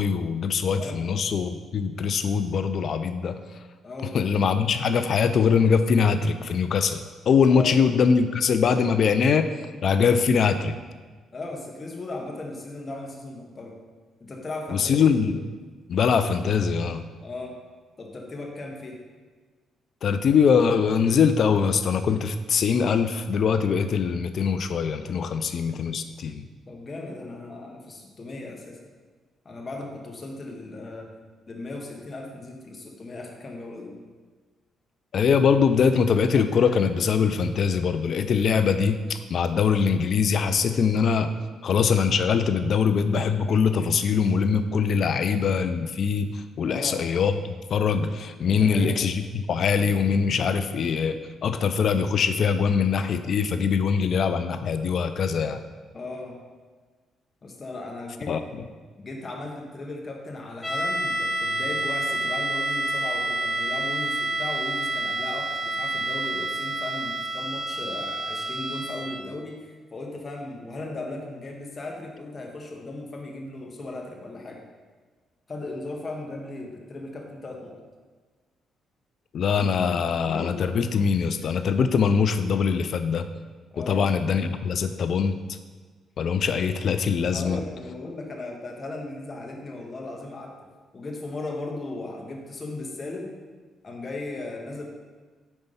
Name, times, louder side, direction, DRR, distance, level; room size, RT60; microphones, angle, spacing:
voice 1, 0.0-3.4 4.1-9.5 9.8-10.8 14.7-15.5 15.9-17.1 20.0-26.4 35.1-41.3 41.6-46.3 46.6-55.6 58.3-58.4 79.3-83.3 83.8-85.4 86.2-87.6, left 6 dB, 60° left, 10 dB, 0.4 m, -22 dB
voice 2, 0.7-1.1 3.8-4.4 7.4-7.8 11.3-13.8 14.2-15.1 17.2-17.6 18.0-19.0 26.7-28.8 29.4-31.1 31.5-34.0 46.6-47.1 47.9-48.1 48.5-49.0 55.9-56.4 57.4-58.4 59.0-74.6 75.5-77.8 83.7-84.1 87.3-90.5 90.9-93.3 93.8-94.9, left 2 dB, 35° left, 1 dB, 1.2 m, -37 dB
sound 1, 60.6-69.3, right 2 dB, 15° left, 0.8 m, -28 dB
5.4 x 4.5 x 5.5 m, 1.4 s
cardioid pair, 90°, 0 cm